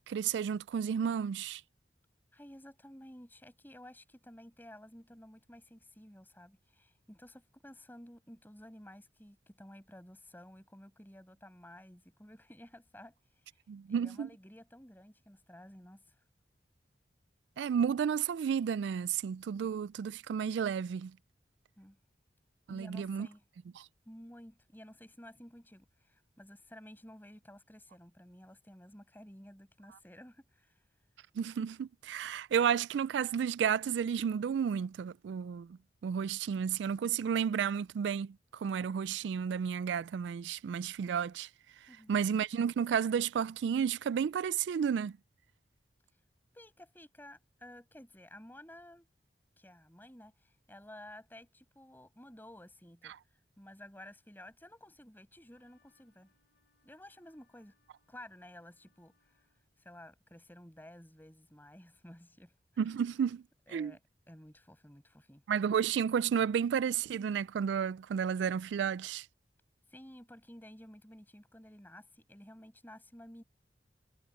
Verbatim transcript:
crescer junto com os irmãos. Ai, exatamente. É que eu acho que também ter elas me tornou muito mais sensível, sabe? Então eu só fico pensando em todos os animais que estão aí pra adoção e como eu queria adotar mais e como eu queria, sabe? E é uma alegria tão grande que nos trazem, nossa. É, muda a nossa vida, né? Assim, tudo, tudo fica mais leve. Hum. Uma E eu não alegria muito sei, grande. muito, e eu não sei se não é assim contigo, mas eu sinceramente não vejo que elas cresceram. Pra mim, elas têm a mesma carinha do que nasceram. Eu acho que no caso dos gatos, eles mudam muito o, o rostinho, assim. Eu não consigo lembrar muito bem como era o rostinho da minha gata mais, mais filhote. Mas imagino que no caso das porquinhas fica bem parecido, né? Fica, fica. Ah, quer dizer, a Mona, que é a mãe, né? Ela até, tipo, mudou, assim, e tudo. Mas agora as filhotes eu não consigo ver, te juro, eu não consigo ver. Eu acho a mesma coisa. Claro, né? Elas, tipo, sei lá, cresceram dez vezes mais, mas, tipo, é, é muito fofo, é muito fofinho. Mas o rostinho continua bem parecido, né? Quando, quando elas eram filhotes. Sim, o porquinho da Índia é muito bonitinho, porque quando ele nasce, ele realmente nasce uma menina.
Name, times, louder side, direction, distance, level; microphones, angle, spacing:
voice 1, 0.1-1.6 13.7-14.3 17.6-21.2 22.7-23.3 23.8-23.9 31.4-41.5 42.1-45.2 53.0-53.2 62.8-63.4 63.7-63.9 65.5-69.3, right 7 dB, 85° right, 0.3 m, -32 dB
voice 2, 2.3-13.1 13.9-16.2 21.8-22.0 22.7-23.4 24.0-30.8 41.9-42.1 46.5-49.1 49.6-53.2 53.6-56.3 56.8-57.8 58.1-59.1 59.8-62.6 63.7-64.0 64.3-65.4 69.9-73.4, left 1 dB, 10° left, 5.9 m, -53 dB
Wind instrument woodwind instrument, 55.4-59.9, left 4 dB, 65° left, 4.6 m, -76 dB
head